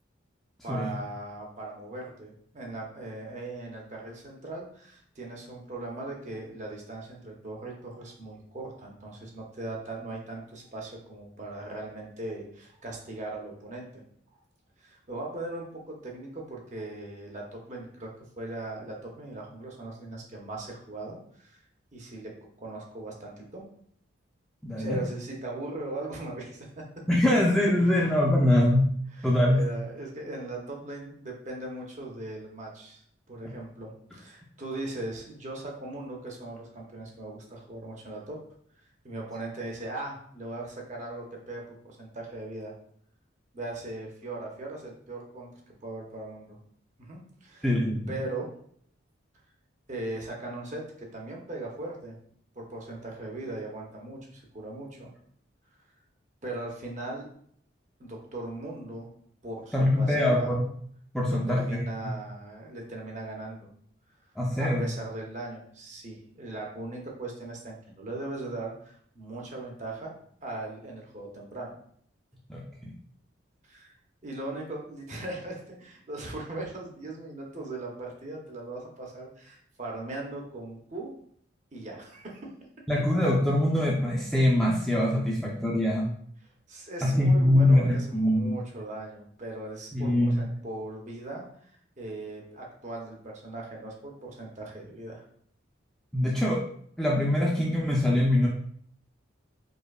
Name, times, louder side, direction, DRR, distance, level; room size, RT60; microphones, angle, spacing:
voice 1, 0.6-14.0 14.8-18.1 18.4-21.6 21.9-22.3 22.6-23.6 24.7-26.8 27.9-28.0 29.2-33.0 33.3-38.4 39.0-42.7 43.5-45.5 45.8-46.6 47.0-47.7 48.1-48.5 49.9-52.2 52.6-55.1 56.4-57.3 58.0-59.1 59.4-60.5 61.2-63.7 64.6-70.1 70.4-71.7 73.6-73.9 74.2-81.1 81.7-82.5 86.7-91.4 92.0-95.2, right 2 dB, 35° right, 0 dB, 0.7 m, -39 dB
voice 2, 24.6-25.0 27.1-28.9 29.2-29.6 33.4-33.5 47.6-48.2 59.7-60.7 61.1-62.1 64.4-64.9 72.5-72.9 82.9-86.1 87.0-88.6 89.9-90.4 96.1-96.6 97.0-98.5, left 1 dB, ahead, -4 dB, 0.3 m, -23 dB
4.9 x 2.2 x 2.3 m, 0.63 s
head